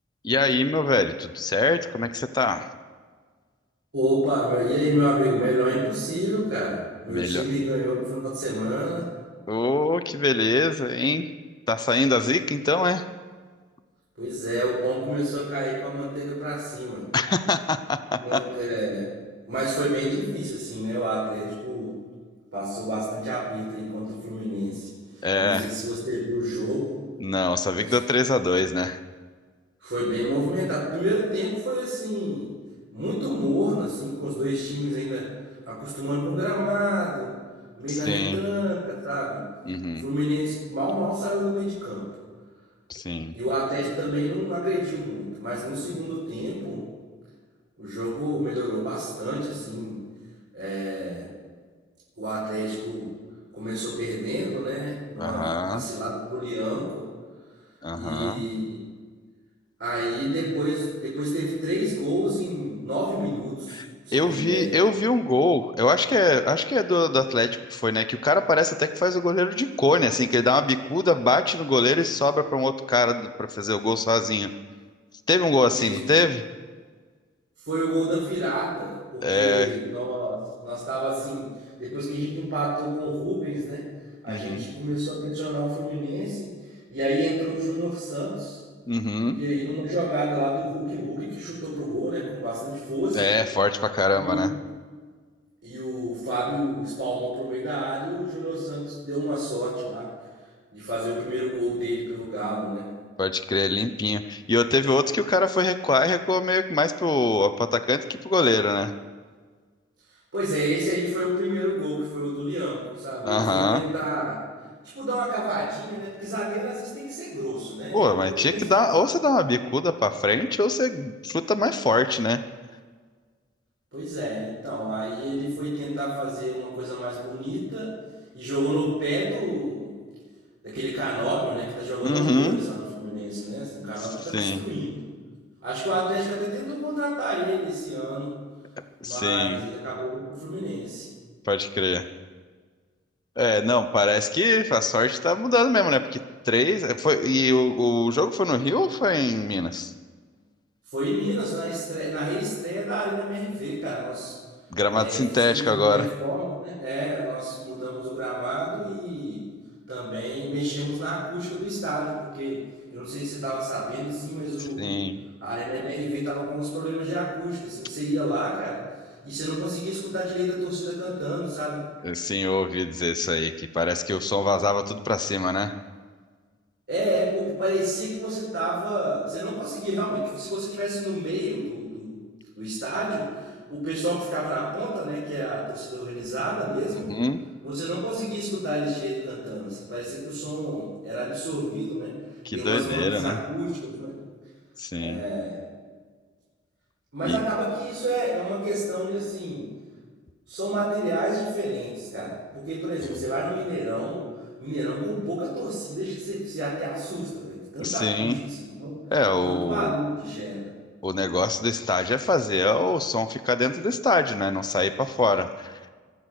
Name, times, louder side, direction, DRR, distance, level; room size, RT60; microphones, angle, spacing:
voice 1, 0.2-2.7 7.1-7.4 9.5-11.3 11.7-13.1 17.1-18.4 25.2-25.7 27.2-29.0 37.9-38.4 39.7-40.0 42.9-43.3 55.2-55.8 57.8-58.4 63.7-63.9 64.1-74.5 75.3-76.4 79.2-79.7 84.3-84.6 88.9-89.4 93.1-94.5 103.2-108.9 113.2-113.8 117.9-122.4 132.0-132.6 134.3-134.6 139.0-139.6 141.4-142.1 143.4-146.2 146.4-149.9 154.7-156.1 164.6-165.2 172.0-175.8 187.1-187.4 192.4-193.4 194.8-195.2 197.3-197.4 207.8-208.4 209.1-209.9 211.0-215.8, left 2 dB, 25° left, 12 dB, 0.7 m, -23 dB
voice 2, 3.9-9.1 14.2-17.0 18.2-19.1 19.5-21.9 22.5-24.9 25.3-27.0 27.7-27.9 29.8-32.5 32.9-35.3 35.7-37.3 37.8-39.4 40.0-42.0 43.3-46.8 47.8-50.0 50.5-51.3 52.2-53.1 53.5-57.0 57.9-58.9 59.8-64.8 75.7-76.0 77.6-81.5 81.8-83.9 84.2-86.5 86.9-88.6 89.3-93.2 94.1-94.4 95.6-100.1 100.7-102.8 110.3-114.4 114.9-118.7 123.9-127.9 128.3-129.9 130.6-135.0 135.6-138.3 139.0-141.1 150.9-154.3 155.0-159.4 159.9-162.6 162.9-164.9 165.4-168.8 169.2-171.8 176.9-182.2 182.6-187.1 187.6-192.1 192.5-194.1 195.0-195.6 197.1-199.7 200.5-204.2 204.6-208.9 209.4-210.7, equal, 80° right, -8 dB, 5.3 m, -29 dB
23.0 x 8.0 x 6.5 m, 1.5 s
head